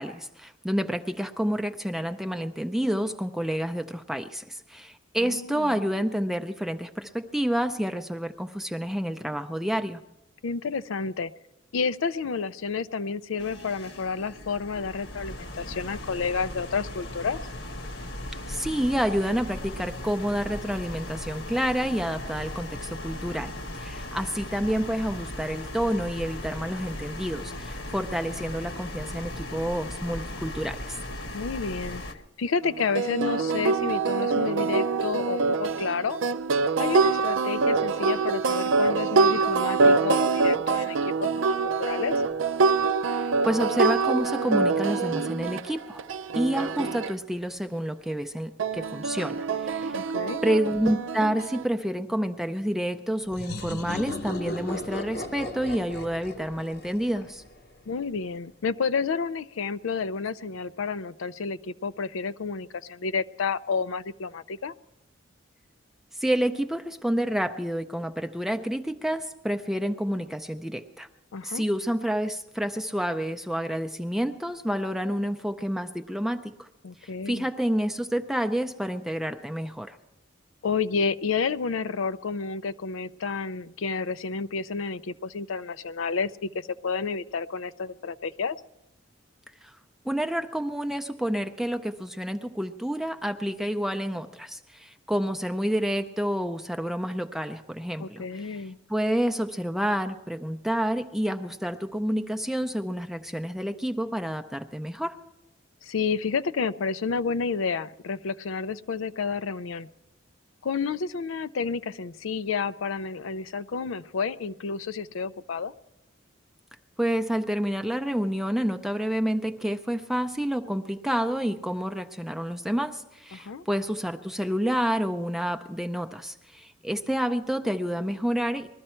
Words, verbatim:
donde practicas cómo reaccionar ante malentendidos con colegas de otros países. Esto ayuda a entender diferentes perspectivas y a resolver confusiones en el trabajo diario. Qué interesante. ¿Y estas simulaciones también sirven para mejorar la forma de dar retroalimentación a colegas de otras culturas? Sí, ayudan a practicar cómo dar retroalimentación clara y adaptada al contexto cultural. Así también puedes ajustar el tono y evitar malos entendidos, fortaleciendo la confianza en equipos multiculturales. Muy bien. Fíjate que a veces no sé si mi tono es muy directo o poco claro. ¿Hay una estrategia sencilla para saber cuándo es más diplomático o directo en equipos multiculturales? Pues observa cómo se comunican los demás en el equipo y ajusta tu estilo según lo que ves en- que funciona. Ok. Preguntar si prefieren comentarios directos o informales también demuestra respeto y ayuda a evitar malentendidos. Muy bien. ¿Me podrías dar un ejemplo de alguna señal para notar si el equipo prefiere comunicación directa o más diplomática? Si el equipo responde rápido y con apertura a críticas, prefieren comunicación directa. Ajá. Si usan frases, frases suaves o agradecimientos, valoran un enfoque más diplomático. Ok. Fíjate en esos detalles para integrarte mejor. Oye, ¿y hay algún error común que cometan quienes recién empiezan en equipos internacionales y que se pueden evitar con estas estrategias? Un error común es suponer que lo que funciona en tu cultura aplica igual en otras, como ser muy directo o usar bromas locales, por Ok, ejemplo. Puedes observar, preguntar y ajustar tu comunicación según las reacciones del equipo para adaptarte mejor. sí, fíjate que me parece una buena idea reflexionar después de cada reunión. ¿Conoces una técnica sencilla para analizar cómo me fue, incluso si estoy ocupado? Pues al terminar la reunión, anota brevemente qué fue fácil o complicado y cómo reaccionaron los demás. Ajá. Puedes usar tu celular o una app de notas. Este hábito te ayuda a mejorar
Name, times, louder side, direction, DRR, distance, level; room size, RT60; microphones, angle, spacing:
voice 1, 0.0-10.0 18.5-23.5 23.8-31.0 43.1-46.0 46.3-50.0 50.4-57.4 66.1-71.1 71.4-76.7 77.0-80.0 89.6-89.7 90.0-98.6 98.9-105.2 117.0-128.7, equal, ahead, 6 dB, 0.5 m, -29 dB
voice 2, 5.2-5.8 10.4-11.3 11.7-17.4 31.3-32.0 32.4-36.2 36.8-42.2 49.9-50.4 57.9-64.7 71.3-71.6 76.8-77.5 80.6-88.6 98.0-98.8 105.8-109.9 110.6-115.7 123.3-123.6, left 5 dB, 85° left, 14 dB, 0.5 m, -30 dB
sound 1, 13.4-32.1, left 1 dB, 70° left, 1.2 m, -37 dB
sound 2, 32.6-47.1 48.6-51.7, right 4 dB, 75° right, 0.5 m, -25 dB
sound 3, 53.3-57.9, left 2 dB, 50° left, 0.9 m, -36 dB
20.5 x 13.0 x 4.4 m, 0.91 s
head